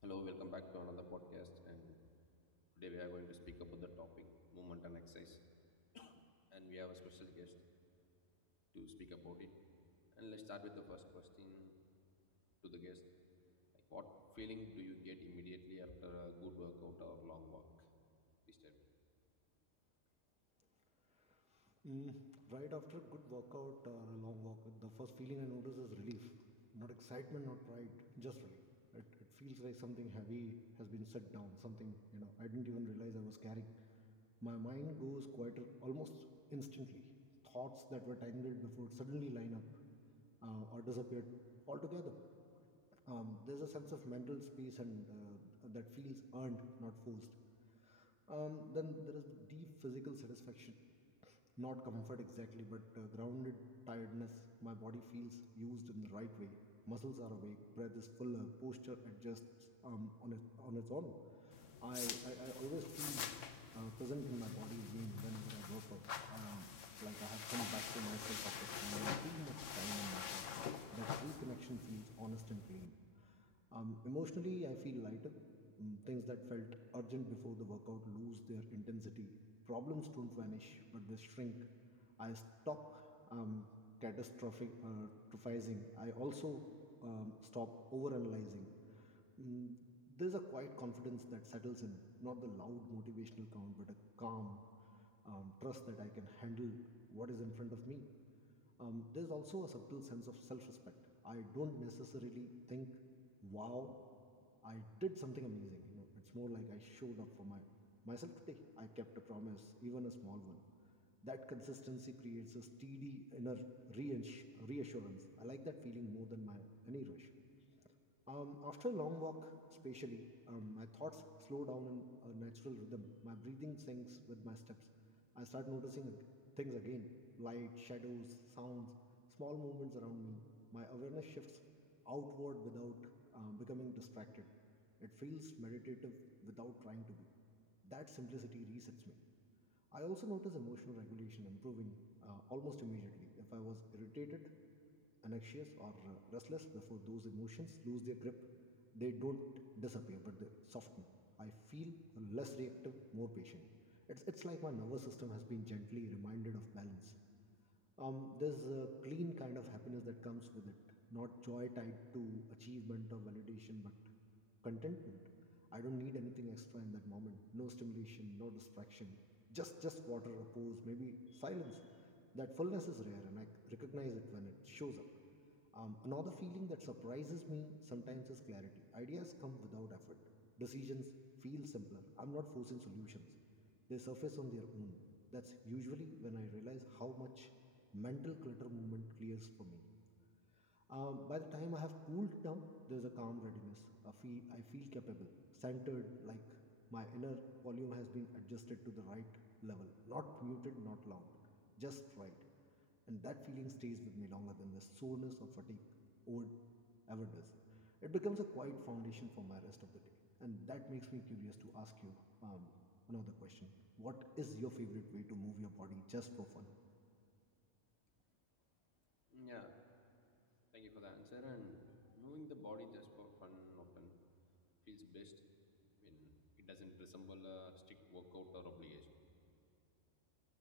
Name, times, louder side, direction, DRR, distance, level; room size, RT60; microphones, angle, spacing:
voice 1, 0.0-2.0 2.8-5.4 5.9-6.2 6.5-7.5 8.7-9.5 10.2-11.7 12.6-13.0 13.7-17.9 18.5-18.8 219.3-219.8 220.7-224.1 224.9-225.3 226.0-229.1, left 3 dB, 60° left, 6 dB, 1.4 m, -53 dB
voice 2, 21.2-26.3 26.7-28.6 28.9-29.0 29.3-33.9 34.4-36.2 36.5-37.0 37.4-39.7 40.4-41.3 41.7-42.2 43.1-47.3 47.8-50.7 51.2-53.6 53.9-56.6 56.9-59.4 59.8-61.1 61.4-63.2 63.7-66.0 66.3-66.7 67.0-70.5 70.9-75.4 75.8-79.3 79.7-81.6 82.2-83.7 84.0-86.7 87.0-94.6 94.9-96.8 97.1-98.0 98.8-100.8 101.2-102.9 103.4-103.9 104.6-107.6 108.0-110.6 111.2-117.3 118.3-119.6 119.8-124.9 125.3-126.2 126.6-127.1 127.4-128.9 129.4-130.4 130.7-131.6 132.0-133.0 133.3-134.5 135.0-136.2 136.4-137.3 137.8-139.1 139.9-144.5 145.2-148.4 148.9-149.4 149.8-151.1 151.4-153.6 154.1-157.1 158.0-160.8 161.1-163.9 164.6-165.2 165.7-169.2 169.5-175.0 175.7-180.2 180.6-181.1 181.4-183.3 183.9-185.0 185.3-187.5 187.9-189.8 190.6-196.6 196.9-199.3 199.6-201.3 201.8-202.4 203.1-205.8 206.3-206.5 207.1-210.0 210.4-212.7 213.1-213.7 214.0-216.7, equal, 5° right, 4 dB, 0.7 m, -48 dB
sound 1, 61.5-72.9, left 7 dB, 75° left, 1.2 m, -47 dB
20.0 x 14.0 x 9.4 m, 2.5 s
omnidirectional pair, 1.3 m